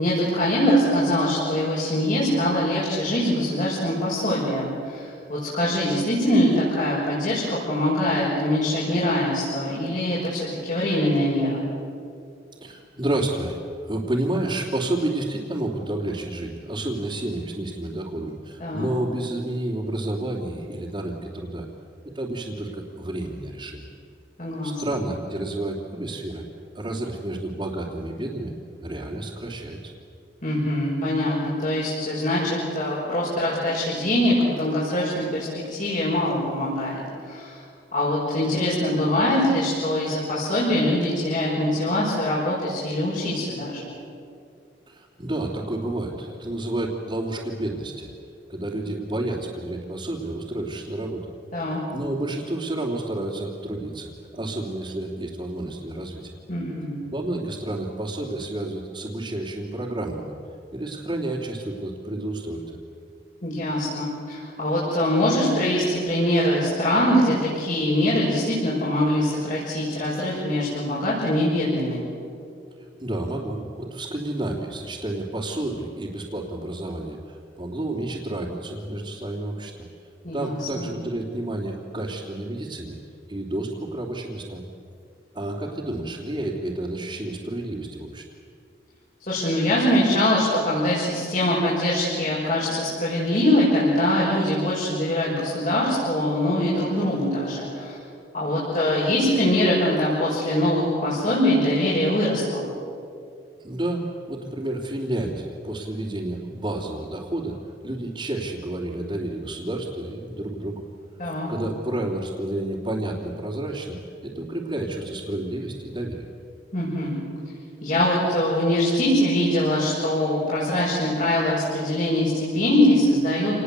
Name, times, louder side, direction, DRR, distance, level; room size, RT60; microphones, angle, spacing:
voice 1, 0.0-11.6 18.6-18.9 24.4-24.8 30.4-37.6 37.9-43.9 51.5-51.8 56.5-56.9 63.4-72.0 80.2-80.9 89.3-98.0 98.3-102.6 111.2-111.5 116.7-117.1 117.8-123.6, left 1 dB, 45° left, -7 dB, 6.2 m, -23 dB
voice 2, 12.6-21.7 22.1-23.9 24.6-26.4 26.7-28.5 28.8-29.9 44.9-48.1 48.5-51.2 51.9-56.3 57.1-60.3 60.7-62.6 73.0-79.7 80.3-83.0 83.3-84.6 85.3-88.2 103.6-107.5 107.8-110.8 111.5-113.9 114.2-116.2, right 1 dB, 30° right, -7 dB, 3.0 m, -30 dB
28.5 x 19.5 x 8.3 m, 2.4 s
head